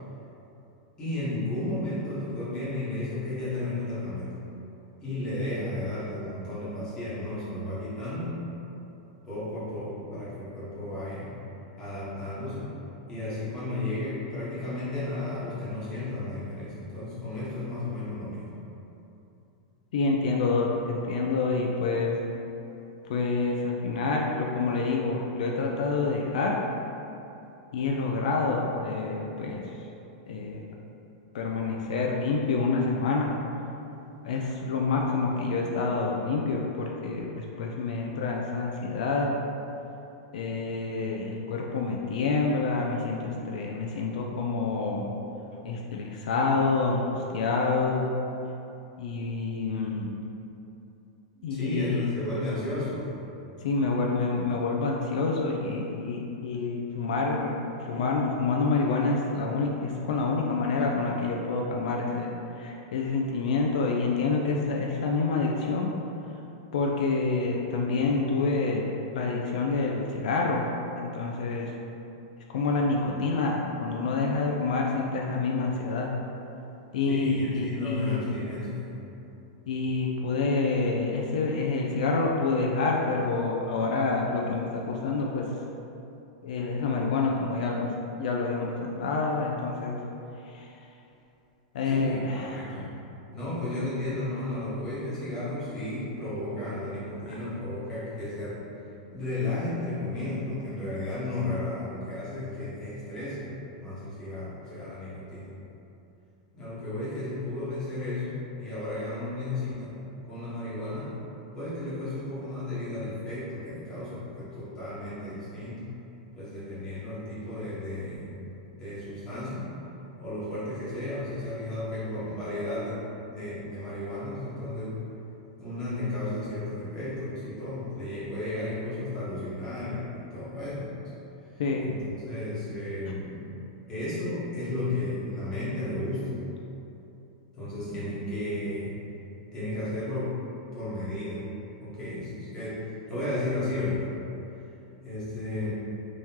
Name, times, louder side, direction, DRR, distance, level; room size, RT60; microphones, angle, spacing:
voice 1, 1.0-4.4 5.0-8.4 9.2-11.3 11.8-12.7 13.1-18.5 51.3-53.1 77.1-78.9 91.8-93.0 93.3-98.6 99.1-103.5 103.8-105.5 106.5-110.0 110.3-111.2 111.5-115.8 116.3-118.3 118.8-119.7 120.2-123.0 123.3-125.0 125.6-130.9 131.5-133.5 133.9-136.4 137.5-139.0 139.5-140.3 140.7-141.5 141.8-144.1 145.0-145.7, left 2 dB, 20° left, -11 dB, 1.2 m, -33 dB
voice 2, 19.9-22.2 23.0-26.6 27.7-29.6 30.3-30.7 31.3-33.3 34.2-39.3 40.3-45.1 45.6-48.1 49.0-50.1 51.4-52.1 53.6-57.5 57.8-62.3 62.6-65.9 66.7-70.7 70.9-71.7 72.5-76.1 76.9-78.3 79.7-85.4 86.4-87.9 88.2-90.0 90.5-90.7 91.7-92.8 97.3-97.4 131.6-131.8, left 3 dB, 75° left, -1 dB, 0.3 m, -27 dB
3.5 x 3.0 x 2.8 m, 2.9 s
supercardioid pair, 165°, 4 cm